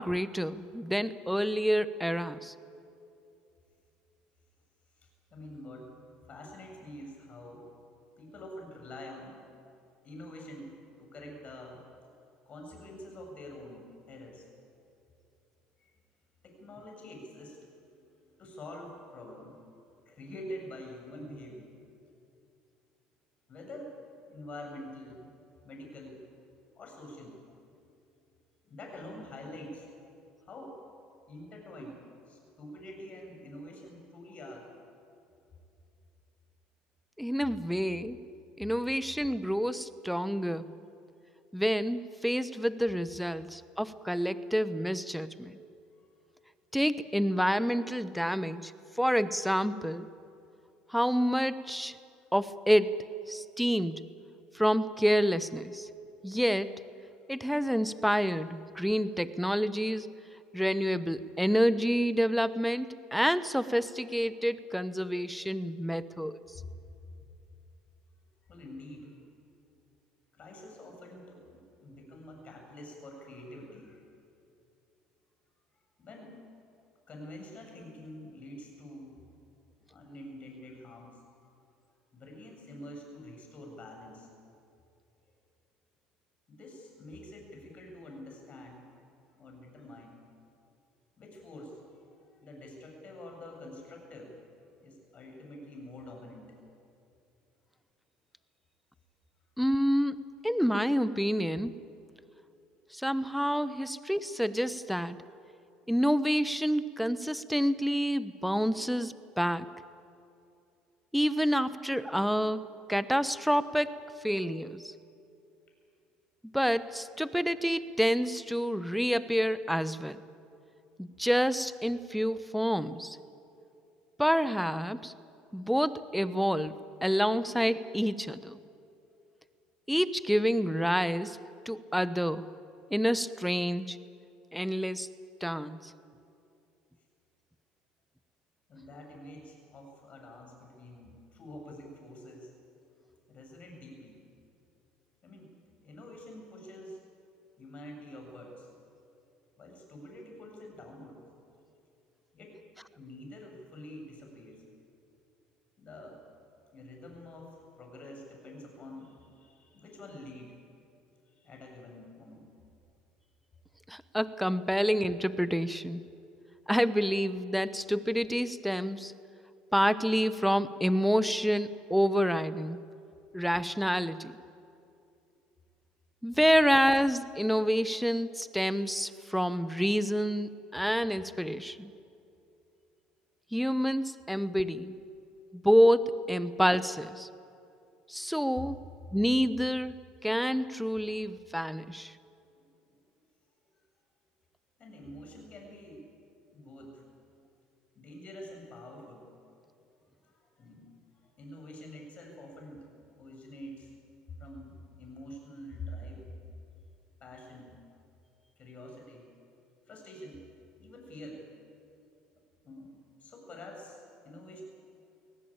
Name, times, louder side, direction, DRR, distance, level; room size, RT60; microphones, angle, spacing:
voice 1, 0.0-2.5 37.2-38.2 38.6-40.7 41.5-45.5 46.7-48.7 49.0-50.1 50.9-51.9 52.3-53.0 53.3-54.0 54.5-55.9 56.2-56.7 57.3-60.1 60.5-66.4 99.6-100.1 100.4-101.7 102.9-105.2 105.9-109.7 111.1-113.9 114.2-114.9 116.5-120.2 121.0-123.2 124.2-125.1 125.5-128.6 129.9-131.4 131.7-132.5 132.9-134.0 134.5-135.1 135.4-135.9 163.9-166.0 166.7-169.1 169.7-172.8 173.3-174.3 176.2-181.9 183.5-184.9 185.5-187.3 188.1-188.8 189.1-189.9 190.2-192.1, equal, ahead, 14 dB, 1.0 m, -28 dB
voice 2, 5.0-5.9 6.3-7.7 8.2-9.5 10.0-11.8 12.5-14.5 15.8-15.9 16.4-17.8 18.2-19.6 20.1-21.7 23.5-24.0 24.3-25.3 25.6-26.2 26.8-27.7 28.6-29.9 30.4-30.8 31.3-34.7 38.6-38.7 45.9-46.0 66.5-66.7 68.4-69.2 70.3-74.0 76.0-76.4 77.1-79.2 79.8-81.2 82.1-84.3 86.5-88.9 89.3-90.2 91.2-92.0 92.4-94.3 94.8-96.6 138.7-142.5 143.3-144.2 145.2-145.5 145.8-147.0 147.6-148.7 149.6-151.2 152.3-152.6 153.0-154.6 155.8-156.2 156.7-160.6 161.3-162.4 192.5-193.0 194.8-196.1 196.5-197.0 198.0-199.3 200.2-202.9 203.2-203.9 204.4-206.3 207.2-207.8 208.6-209.3 209.9-210.4 210.8-211.4 212.6-214.6, left 1 dB, 40° left, 2 dB, 7.3 m, -47 dB
22.5 x 18.5 x 8.8 m, 2.6 s
supercardioid pair, 90°, 3 cm